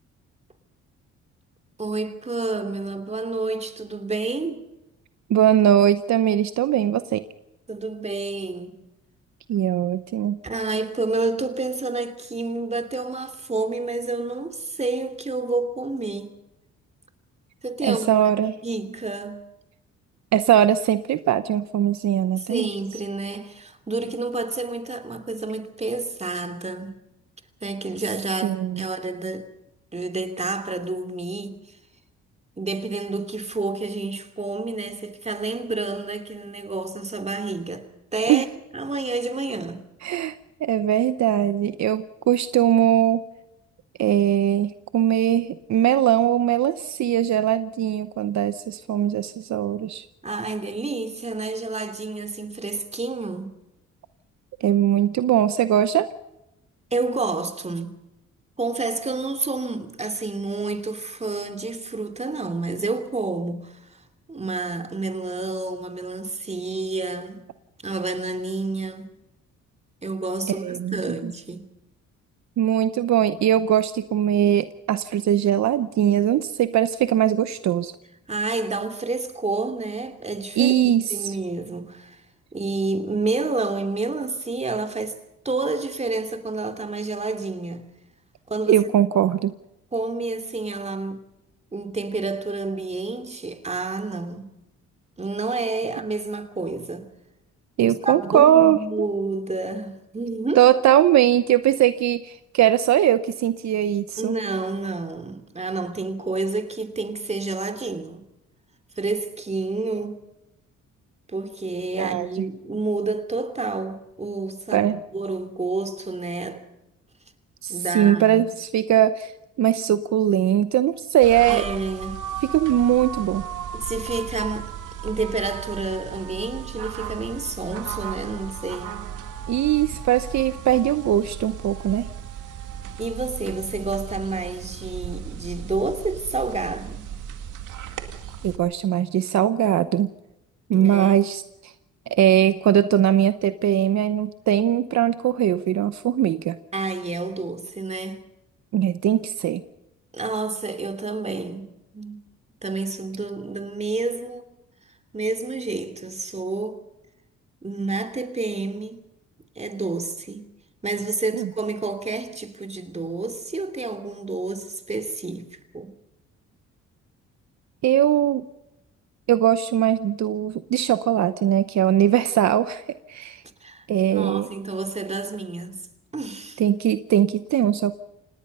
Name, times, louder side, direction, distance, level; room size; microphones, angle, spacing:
voice 1, 1.8-4.6 7.7-8.8 10.4-16.3 17.6-18.2 18.6-19.4 22.4-27.0 27.6-29.5 29.9-31.6 32.6-38.4 38.7-39.9 50.2-53.6 56.9-58.0 58.6-64.0 64.3-67.4 67.8-69.1 70.0-71.7 78.3-82.2 82.5-85.2 85.4-87.9 88.5-88.8 89.9-91.3 91.7-94.5 95.2-97.1 97.8-100.7 104.2-108.2 109.0-110.2 111.3-116.6 117.7-118.4 121.5-122.2 123.7-124.7 125.0-129.0 133.0-137.0 140.7-141.1 146.7-148.2 150.1-152.3 152.6-154.4 155.1-156.8 157.6-159.0 159.6-160.5 160.8-165.9 173.6-173.9 174.1-175.9 176.1-176.6, right 3 dB, 20° right, 2.8 m, -29 dB
voice 2, 5.3-7.2 9.5-10.4 17.8-18.5 20.3-22.7 28.4-28.8 38.3-38.4 40.0-40.3 40.6-43.2 44.0-50.0 54.6-56.1 70.6-71.1 72.6-77.9 80.6-81.3 88.7-89.5 97.8-98.8 100.6-104.3 112.0-112.5 114.7-115.0 117.6-119.3 119.6-121.6 122.5-123.4 129.5-132.1 138.4-140.1 140.7-141.7 142.1-146.6 148.7-149.6 161.3-161.5 167.8-168.4 169.3-172.8 173.1-173.4 173.9-174.5 176.6-177.9, right 11 dB, 65° right, 0.9 m, -20 dB
sound 1, 121.2-138.6, right 9 dB, 90° right, 2.2 m, -36 dB
27.0 x 19.0 x 5.5 m
cardioid pair, 90°, 30 cm